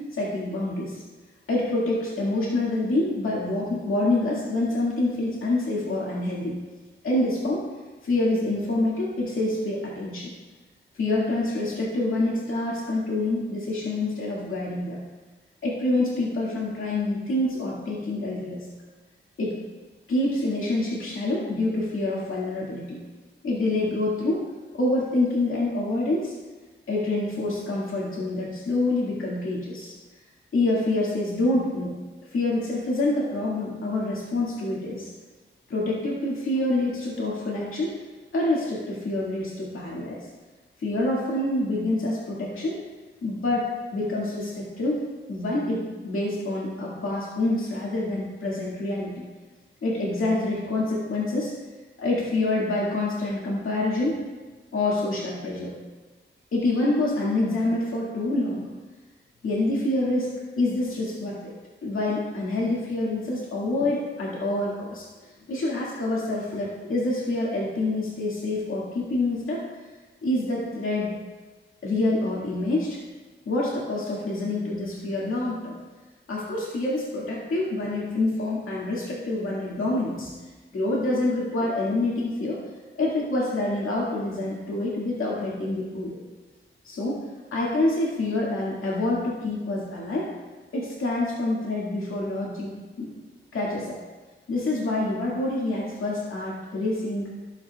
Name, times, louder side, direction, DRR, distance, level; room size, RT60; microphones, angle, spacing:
voice 1, 0.1-1.0 1.5-6.6 7.0-7.6 8.0-10.3 10.9-15.0 15.6-18.6 19.4-19.6 20.1-23.0 23.4-24.4 24.7-26.3 26.9-30.0 30.5-31.9 32.3-35.1 35.7-37.9 38.3-40.2 40.8-42.8 43.2-45.0 45.3-49.2 49.8-51.5 52.0-54.2 54.7-55.7 56.5-58.6 59.4-61.5 61.8-65.1 65.5-69.6 70.2-71.1 71.8-73.0 73.5-75.7 76.3-80.3 80.7-82.6 83.0-86.2 86.8-87.2 87.5-90.3 90.7-93.1 93.5-94.0 94.5-97.3, left 2 dB, 90° left, -5 dB, 2.1 m, -26 dB
15.0 x 7.3 x 2.4 m, 1.3 s
wide cardioid pair, 160°, 21 cm